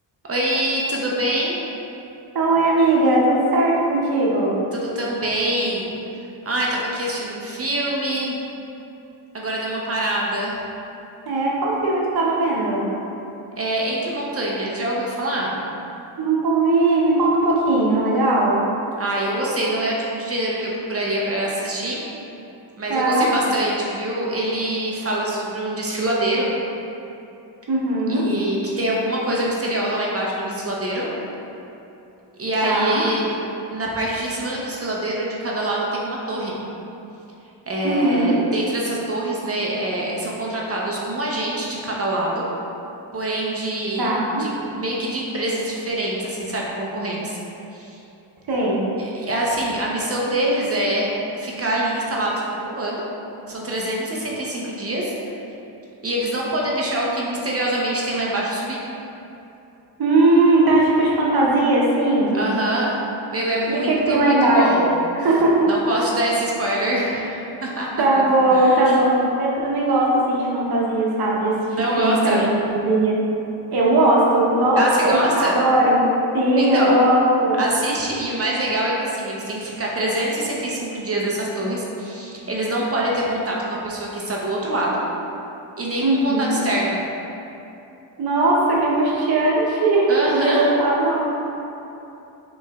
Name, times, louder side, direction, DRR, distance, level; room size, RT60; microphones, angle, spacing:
voice 1, 0.3-1.6 4.7-5.9 6.4-8.4 9.3-10.5 13.6-15.6 19.0-22.0 22.8-26.5 28.1-31.1 32.4-33.3 33.7-36.6 37.7-42.5 43.1-44.1 44.4-47.4 47.7-48.0 49.0-51.1 51.4-53.1 53.5-55.1 56.0-58.8 62.3-63.0 63.3-65.0 65.7-67.9 68.1-68.2 68.5-68.7 71.8-72.5 74.8-75.5 76.6-77.0 77.6-85.0 85.8-87.0 90.1-90.7, right 1 dB, 30° right, -4 dB, 0.7 m, -25 dB
voice 2, 2.3-4.6 11.3-12.9 16.2-18.6 22.9-23.3 27.7-28.3 32.6-33.0 37.8-38.4 44.0-44.5 48.5-48.8 60.0-62.4 63.7-64.9 65.2-65.7 68.0-71.6 72.0-72.4 72.7-73.2 73.7-76.0 76.3-77.7 86.0-86.5 88.2-91.2, right 2 dB, 50° right, -4 dB, 1.0 m, -19 dB
5.8 x 3.1 x 2.3 m, 2.9 s
cardioid pair, 95°, 47 cm